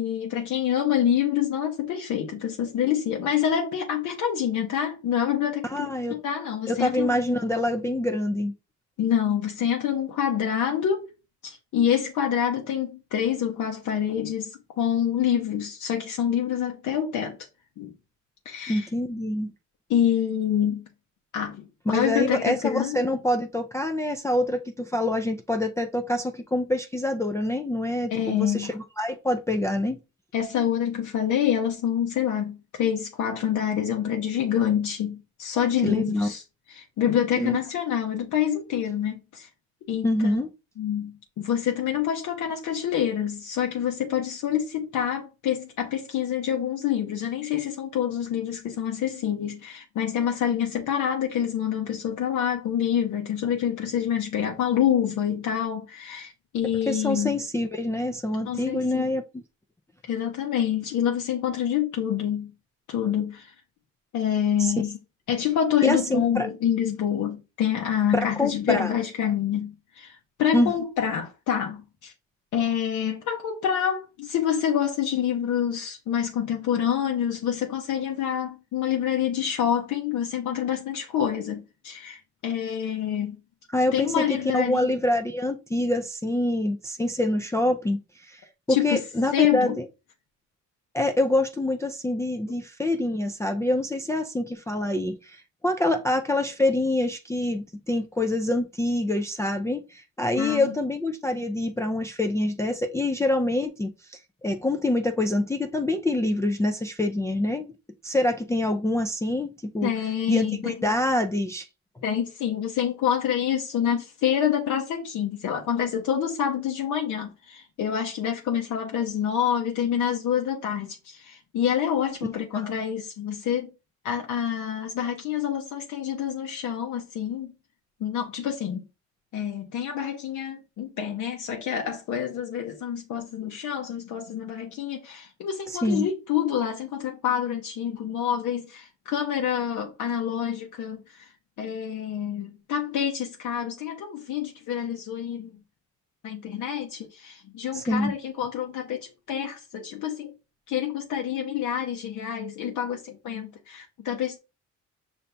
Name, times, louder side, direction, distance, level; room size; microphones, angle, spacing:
voice 1, 0.0-7.2 9.0-11.1 11.4-17.4 17.8-17.9 18.5-18.9 19.9-20.8 21.3-23.0 28.1-28.7 30.3-36.4 36.7-39.5 39.9-40.3 40.8-57.4 58.5-59.1 60.1-62.5 62.9-63.5 64.1-65.0 65.3-72.1 72.5-83.4 83.9-84.9 88.7-89.0 89.3-89.8 100.4-100.7 109.8-110.7 112.0-123.7 124.0-127.5 128.0-128.8 129.3-141.3 141.6-145.5 146.2-150.3 150.7-154.4, left 9 dB, 75° left, 0.8 m, -27 dB
voice 2, 5.6-6.2 6.7-8.5 18.7-19.5 21.9-30.0 35.8-36.3 37.4-37.6 40.0-40.5 56.9-59.4 64.6-64.7 65.8-66.5 68.1-68.9 70.5-70.7 83.7-88.4 88.7-89.8 90.9-107.7 108.0-109.9 110.3-111.7 122.5-122.7 135.7-136.1 147.7-148.1, left 1 dB, 10° left, 0.4 m, -26 dB
5.5 x 2.7 x 3.3 m
cardioid pair, 90°, 30 cm